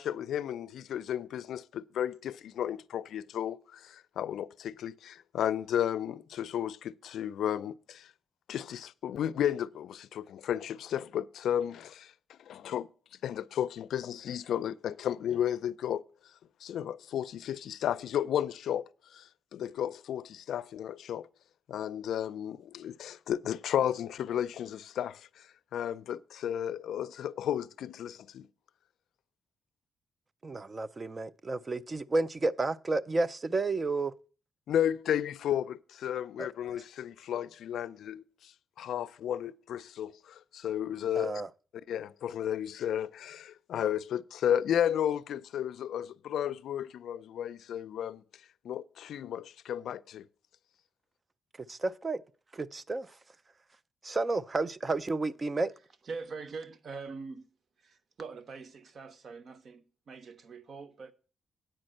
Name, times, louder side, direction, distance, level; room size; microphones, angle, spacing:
voice 1, 0.0-8.1 8.5-12.1 12.5-12.9 13.2-16.0 16.6-18.8 19.1-21.3 21.7-25.3 25.7-28.5 34.7-38.5 38.8-41.4 41.9-48.2 48.6-50.3, left 10 dB, 90° left, 0.4 m, -33 dB
voice 2, 30.4-34.1 36.4-36.5 41.1-41.5 51.7-52.2 52.5-53.2 54.0-55.7, right 3 dB, 25° right, 0.4 m, -31 dB
voice 3, 56.1-61.1, right 4 dB, 50° right, 0.8 m, -44 dB
8.9 x 5.3 x 7.6 m
wide cardioid pair, 150°, 0 cm